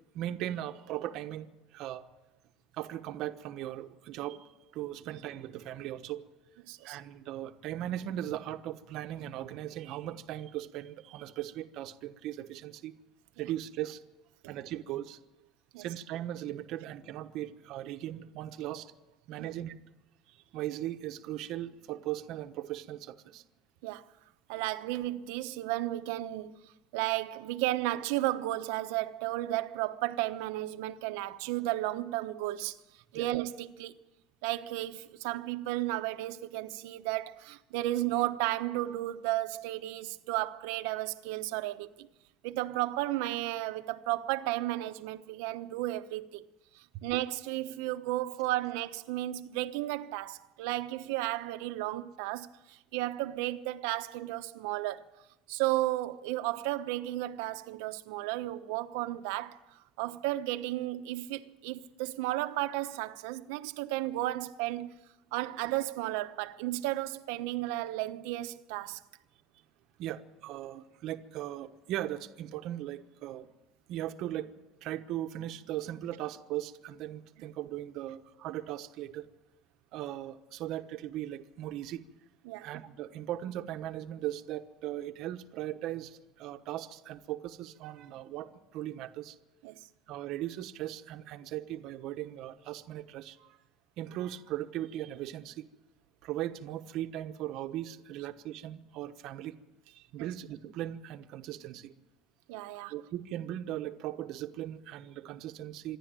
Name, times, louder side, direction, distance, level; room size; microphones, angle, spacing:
voice 1, 0.1-2.0 2.7-6.2 6.8-12.9 13.4-14.0 14.5-15.2 15.8-18.9 19.3-19.7 20.3-23.4 24.6-24.7 33.1-33.3 46.9-47.0 70.0-73.5 73.9-74.5 74.8-79.2 79.9-82.0 82.6-89.4 90.1-93.6 94.0-95.6 96.2-99.5 99.9-101.9 102.9-106.0, right 13 dB, 50° right, 1.1 m, -38 dB
voice 2, 6.7-7.0 15.7-15.8 19.4-19.5 23.8-24.0 24.5-26.6 26.9-32.7 33.1-33.9 34.4-42.1 42.4-46.4 46.7-55.0 55.5-59.6 60.0-64.9 65.3-69.0 82.4-82.7 89.6-89.7 100.2-100.3 102.5-102.9, right 16 dB, 80° right, 1.1 m, -33 dB
26.0 x 11.0 x 9.1 m
cardioid pair, 160°, 0 cm